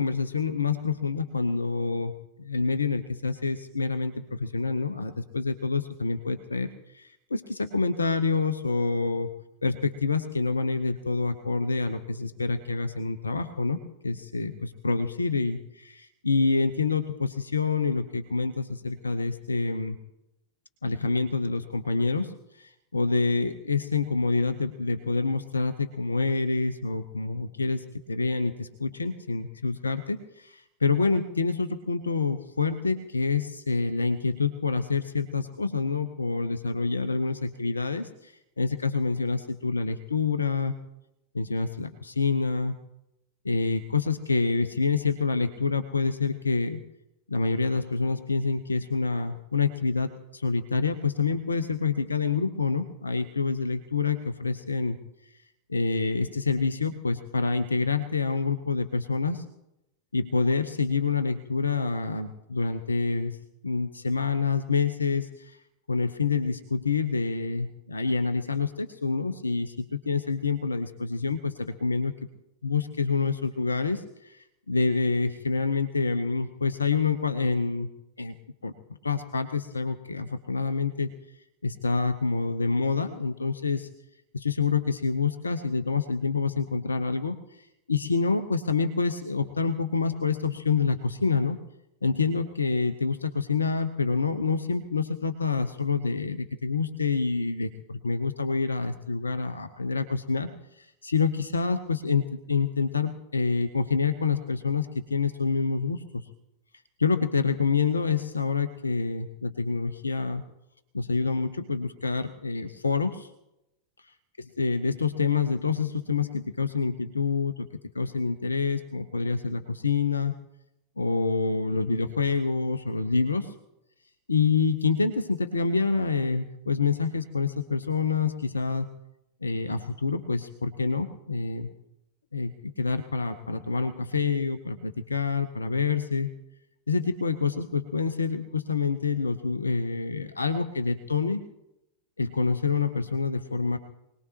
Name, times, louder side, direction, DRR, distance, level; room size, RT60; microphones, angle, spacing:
voice 1, 0.0-2.1 2.4-9.3 9.6-20.0 20.8-40.7 41.3-42.8 43.4-46.8 47.3-55.0 55.7-59.4 60.1-63.4 63.6-65.6 65.9-72.1 72.6-77.9 78.2-78.3 78.6-78.7 79.0-81.1 81.6-83.9 84.3-91.6 92.0-100.5 100.8-106.3 107.0-110.4 110.9-113.3 114.4-117.7 117.9-120.3 121.0-123.6 124.3-128.9 129.4-131.7 132.3-136.3 136.9-141.4 142.2-143.8, left 4 dB, 75° left, 10 dB, 0.7 m, -27 dB
24.5 x 19.0 x 2.9 m, 0.88 s
figure-of-eight pair, 90°, 0 cm